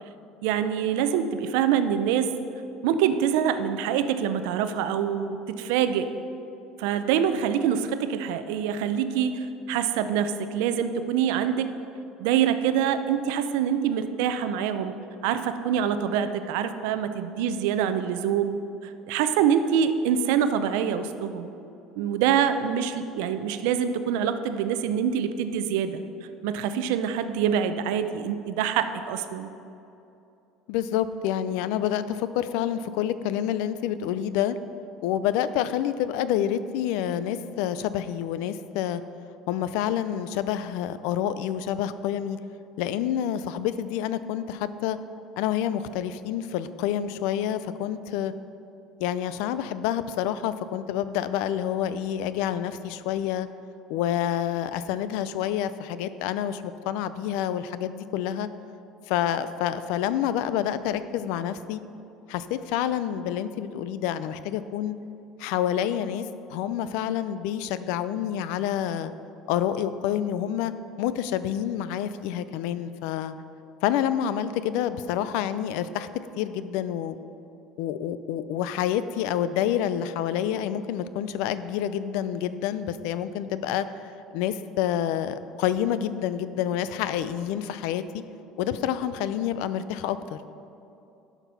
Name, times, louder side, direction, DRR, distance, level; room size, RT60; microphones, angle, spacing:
voice 1, 0.4-2.3 2.8-6.1 6.8-11.7 12.2-14.9 15.2-18.5 19.1-21.5 22.0-26.0 26.4-29.5, right 8 dB, 85° right, 10 dB, 0.6 m, -25 dB
voice 2, 30.7-34.6 35.0-39.0 39.5-42.4 42.8-45.0 45.4-48.3 49.0-53.5 53.9-58.5 59.1-61.8 62.3-65.0 65.4-69.1 69.5-70.7 71.0-73.3 73.8-76.1 76.4-77.2 77.8-83.9 84.3-88.2 88.6-90.4, left 10 dB, 75° left, 13 dB, 0.4 m, -28 dB
11.5 x 6.0 x 5.5 m, 2.8 s
cardioid pair, 170°, 0 cm